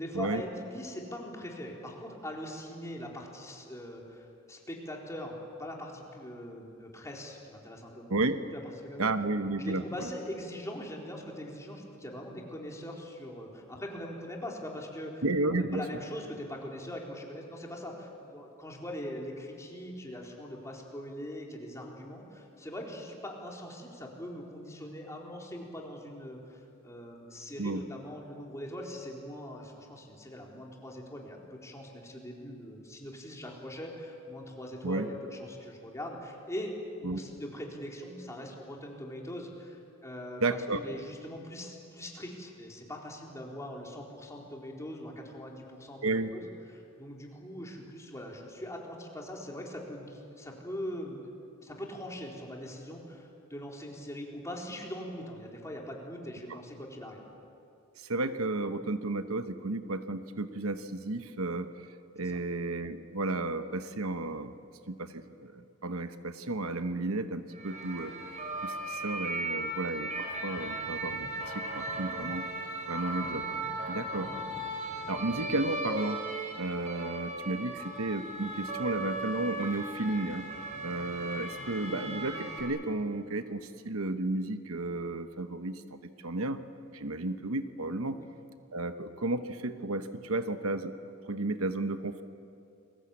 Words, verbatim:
Des fois, Oui. IMDb, c'est pas mon préféré. Par contre, Allociné, la partie s heu, spectateur, pas la partie pu heu heu, presse qui m'intéresse un peu moins, Oui. que la partie spectateur, Ah oui, oui, je les voilà, trouve ouais. assez exigeants et j'aime bien ce côté exigeant. Je trouve qu'il y a vraiment des connaisseurs sur, heu après qu'on aime ou qu'on n'aime pas, c'est pas parce que Oui, oui, on oui, n'aime pas bien la sûr. même chose que tu es pas connaisseur et que moi je suis connaisseur. Non, c'est pas ça. Moi, quand je vois les les critiques, il y a le soin de pas spoiler, qu'il y a des arguments. C'est vrai que j'y suis pas insensible, ça peut me conditionner à me lancer ou pas dans une, heu, hem, série, Mmh. notamment le nombre d'étoiles. Si c'est moins franchement, si une série elle a moins de trois étoiles, il y a peu de chances, même si au début le synopsis j'accrochais, moins de trois étoiles, il y Oui. a peu de chances que je regarde et mon Mmh. site de prédilection, ça reste Rotten Tomatoes, heu, parce D'accord. qu'il est justement plus plus strict et c'est pas facile d'avoir le cent pour cent de tomatoes ou un quatre-vingt-dix pour cent Oui. tomatoes. Donc du coup, je suis plus voilà, je suis attentif à ça. C'est vrai que ça peut gui ça peut me ça peut trancher sur ma décision de lancer une série ou pas, si je suis dans le mood, hein. Il y a des fois, il y a pas de mood et je vais me D'accord. lancer quoi qu'il arrive. C'est vrai que Rotten Tomatoes est connu pour être un petit peu plus incisif, heu C'est ça. et voilà, heu, passer en si tu me passes l'ex heu, pardon l'expression, à la moulinette un petit peu tout, heu, tout ce qui sort et heu, voilà et parfois, heu, on peut avoir des critiques pour un film vraiment vraiment médiocre. D'accord. Alors musicalement parlant, heu, tu m'as dit que c'était, heu, une question là maintenant on est au feeling, hein. Heu, est-ce que bah, déjà quel quel est ton quel est ton style, heu, de musique, heu, favori si tant est que tu en aies un? J'imagine que oui, probablement. Heu, co comment tu fais pour est-ce que tu restes dans ta z entre guillemets «ta zone de confort»?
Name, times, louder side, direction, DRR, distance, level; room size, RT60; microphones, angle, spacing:
voice 1, 0.0-8.2 8.5-9.1 9.6-51.3 51.6-57.2 62.2-62.4 88.1-88.3, equal, 15° left, -1 dB, 4.0 m, -42 dB
voice 2, 9.0-10.1 15.2-15.8 27.6-27.8 34.8-35.1 37.0-37.2 40.4-40.8 46.0-46.3 58.0-61.9 62.1-64.5 64.9-71.3 71.5-72.5 72.9-73.6 73.9-74.3 75.1-76.2 76.6-80.5 80.8-85.8 86.2-86.6 86.9-88.2 88.7-90.9 91.2-92.2, right 2 dB, 75° right, 9 dB, 1.1 m, -33 dB
sound 1, 67.5-82.6, right 2 dB, 35° right, 5.4 m, -37 dB
29.5 x 22.0 x 8.5 m, 2.5 s
head